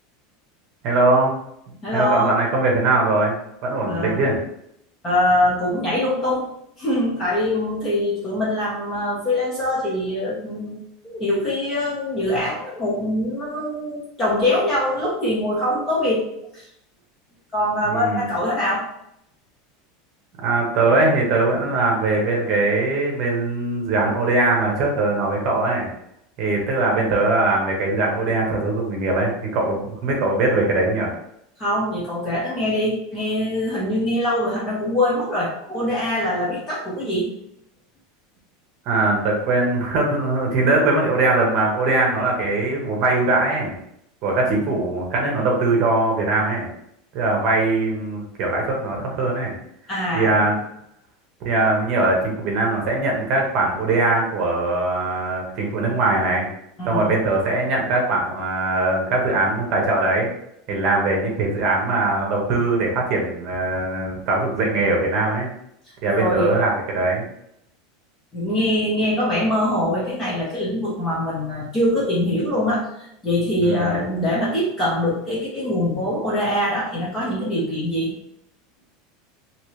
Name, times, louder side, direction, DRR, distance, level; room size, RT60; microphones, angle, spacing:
voice 1, 0.8-1.3 1.7-3.4 3.6-4.4 17.9-18.3 20.4-25.9 26.4-31.1 38.9-43.8 44.2-46.7 47.1-49.5 50.1-50.6 51.4-56.5 56.8-60.3 60.7-65.5 66.0-67.2 73.6-74.0, right 2 dB, 40° right, -1 dB, 0.9 m, -21 dB
voice 2, 1.8-2.3 3.9-4.2 5.0-6.5 6.8-10.8 11.0-16.3 16.5-16.6 17.5-18.9 31.6-37.3 49.9-50.3 56.8-57.1 66.1-66.5 68.3-78.1, left 1 dB, 20° left, -7 dB, 0.9 m, -23 dB
3.0 x 2.9 x 3.1 m, 0.76 s
supercardioid pair, 170°, 0 cm